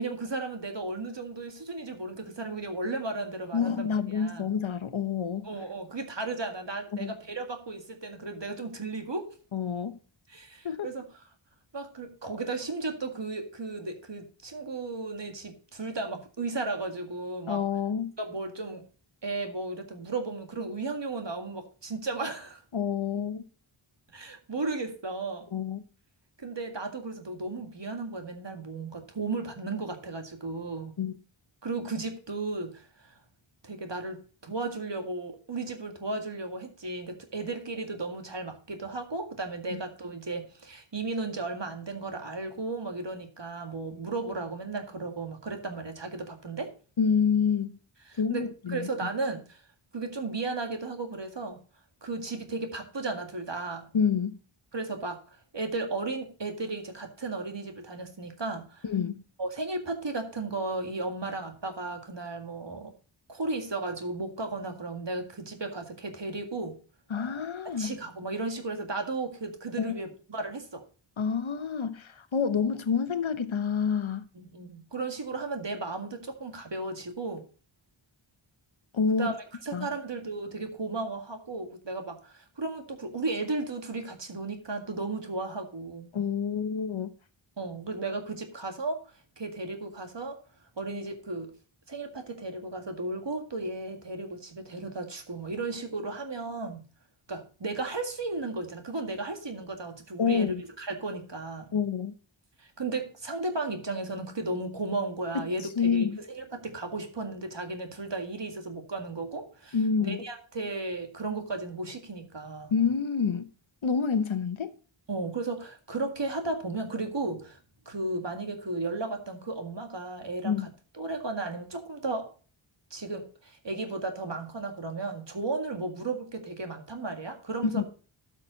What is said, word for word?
왜냐면 그 사람은 내가 어느 정도의 수준인지 모르니까 그 사람이 그냥 원래 말하는 대로 와, 말한단 나 뭔지 말이야. 뭔지 알아. 어, 어, 어, 그게 다르잖아. 나, 어, 내가 배려받고 있을 때는 그래도 내가 좀 들리고. 어, 그래서 막 그, 거기다 심지어 또 그, 그, 내- 그 친구네 집 둘 다 막 의사라 가지고 막, 어, 뭘 좀, 애 뭐 이렇다 물어보면 그런 의학 용어 나오면 막 진짜 막 어, 모르겠어. 어, 근데 나도 그래서 너 너무 미안한 거야. 맨날 뭔가 도움을 받는 것 같아가지고. 음, 그리고 그 집도 되게 나를 도와주려고, 우리 집을 도와주려고 했지. 근데 애들끼리도 너무 잘 맞기도 하고, 그다음에 음, 내가 또 이제 이민 온 지 얼마 안 된 걸 알고, 막 이러니까 뭐 물어보라고 맨날 그러고 막 그랬단 말이야. 자기도 바쁜데? 음, 근데 도움이네. 그래서 나는 그게 좀 미안하기도 하고 그래서 그 집이 되게 바쁘잖아, 둘 다. 음, 그래서 막 애들 어린 애들이 이제 같은 어린이집을 다녔으니까 음, 뭐 생일 파티 같은 거 이 엄마랑 아빠가 그날 뭐 콜이 있어가지고 못 가거나 그럼 내가 그 집에 가서 걔 데리고 아, 같이 가고 막 이런 식으로 해서 나도 그 그들을 어, 위해 뭔가를 했어. 아, 어, 너무 좋은 생각이다. 음, 음. 그런 식으로 하면 내 마음도 조금 가벼워지고 오, 그다음에 그 좋다. 사람들도 되게 고마워하고 내가 막 그러면 또 그- 우리 애들도 둘이 같이 노니까 또 너무 좋아하고 오, 어, 그 내가 그 집 가서 걔 데리고 가서 어린이집 그 생일 파티 데리고 가서 놀고 또 얘 데리고 집에 데려다 주고 뭐 이런 식으로 하면 그러니까 내가 할 수 있는 거 있잖아. 그건 내가 할 수 있는 거잖아. 어차피 우리 애를 오, 위해서 갈 거니까. 오, 근데 상대방 입장에서는 그게 너무 고마운 거야. 얘도 되게 그치. 그 생일 파티 가고 싶었는데 자기네 둘 다 일이 있어서 못 가는 거고 음, 내니한테 그런 것까지는 못 시키니까. 음, 너무 괜찮은데? 어, 그래서 그렇게 하다 보면, 그리고 그, 만약에 그 연락 왔던 그 엄마가 애랑 음, 같은 또래거나 아니면 조금 더 지금 애기보다 더 많거나 그러면 조언을 뭐 물어볼 게 되게 많단 말이야. 음, 그러면서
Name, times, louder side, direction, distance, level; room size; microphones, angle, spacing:
voice 1, 0.0-3.9 4.1-4.5 5.4-9.4 10.3-11.1 11.7-17.6 18.2-18.8 19.2-22.6 24.1-25.5 26.4-31.0 31.6-33.1 33.6-46.7 48.1-49.6 49.9-51.6 52.0-53.9 54.7-55.2 55.5-58.8 59.4-62.9 63.3-66.8 67.8-70.8 74.4-77.4 79.2-86.1 87.6-89.0 89.4-90.4 90.8-91.5 91.9-96.8 97.3-101.7 102.6-112.7 115.1-117.6 117.9-120.6 120.9-122.3 122.9-127.8, right 3 dB, 60° right, 2.0 m, -35 dB
voice 2, 3.5-5.5 7.0-7.2 9.5-10.0 10.6-10.9 17.5-18.1 22.7-23.4 25.5-25.8 31.0-31.2 39.7-39.8 47.0-47.7 48.2-49.1 53.9-54.4 58.8-59.2 67.1-68.0 69.8-70.0 71.2-74.2 78.9-79.3 79.7-79.9 86.1-87.1 100.2-100.6 101.7-102.1 105.3-105.5 105.8-106.2 109.7-110.2 112.7-113.5 113.8-114.7 120.4-120.7 127.6-127.8, left 6 dB, 70° left, 1.0 m, -28 dB
13.0 x 6.1 x 3.9 m
wide cardioid pair, 60°, 49 cm